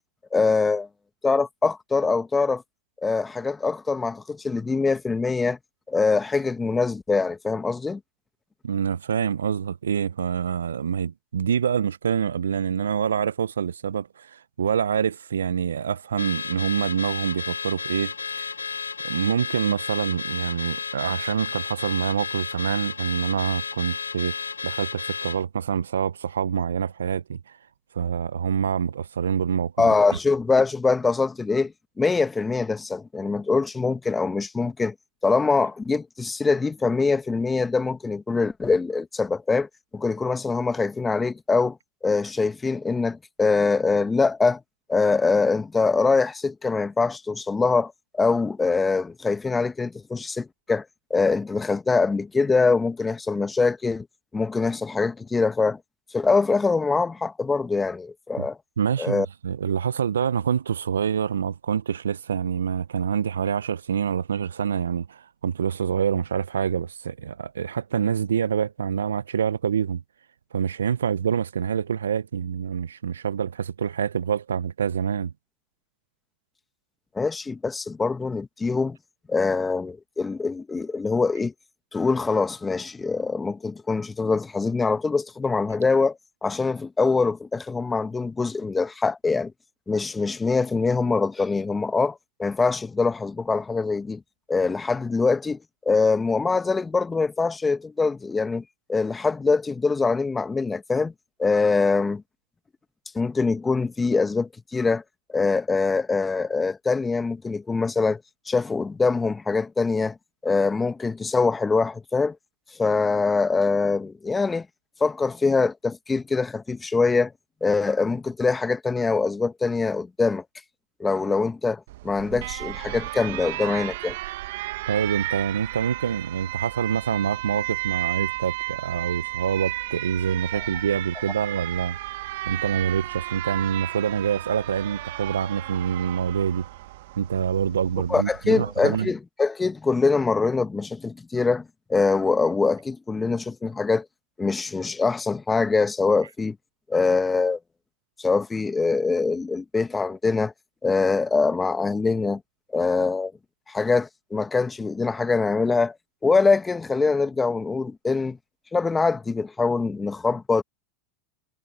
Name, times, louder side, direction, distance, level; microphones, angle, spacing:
voice 1, 0.3-0.9 1.2-2.6 3.0-5.6 5.9-8.0 29.8-31.7 32.0-34.9 35.2-41.8 42.0-44.6 44.9-54.1 54.3-55.8 56.1-58.6 59.0-59.3 77.1-79.0 79.3-81.5 81.9-89.5 89.9-94.2 94.5-98.6 98.9-101.1 101.4-102.2 103.1-105.0 105.3-108.2 108.5-110.2 110.4-112.4 112.8-114.7 115.0-117.3 117.6-120.4 121.0-124.2 138.1-144.0 144.4-146.6 146.9-147.6 148.2-150.5 150.8-152.4 152.7-153.3 153.7-155.9 156.2-158.4 158.7-160.6, left 4 dB, 15° left, 1.2 m, -23 dB
voice 2, 8.6-18.5 19.0-24.3 24.6-27.4 27.9-29.9 58.4-58.5 58.8-70.0 70.5-75.3 124.9-132.0 132.5-136.7 137.2-139.1, right 8 dB, 80° right, 0.6 m, -26 dB
Car / Alarm, 16.2-25.4, left 5 dB, 90° left, 0.5 m, -32 dB
Alarm, 121.9-139.1, right 18 dB, 65° right, 1.2 m, -34 dB
hypercardioid pair, 90°, 0 cm